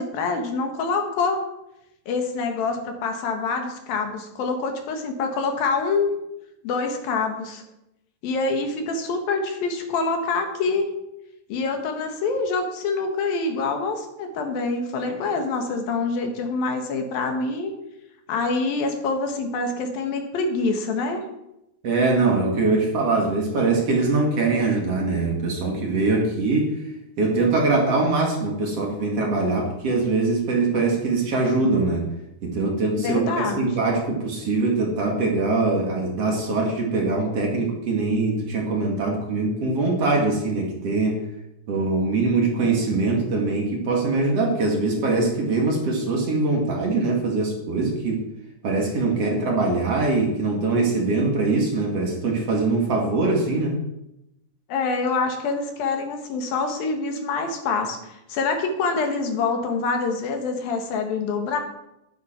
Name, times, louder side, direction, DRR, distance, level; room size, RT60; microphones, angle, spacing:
voice 1, 0.0-1.4 2.1-6.1 6.6-7.6 8.2-10.9 11.5-17.7 18.3-21.2 33.0-33.7 54.7-61.6, left 4 dB, 85° left, 4 dB, 3.4 m, -26 dB
voice 2, 21.8-26.7 27.2-32.0 32.4-41.2 41.7-48.2 48.6-53.8, right 3 dB, 50° right, 0 dB, 2.8 m, -22 dB
11.5 x 11.5 x 4.5 m, 0.86 s
omnidirectional pair, 4.0 m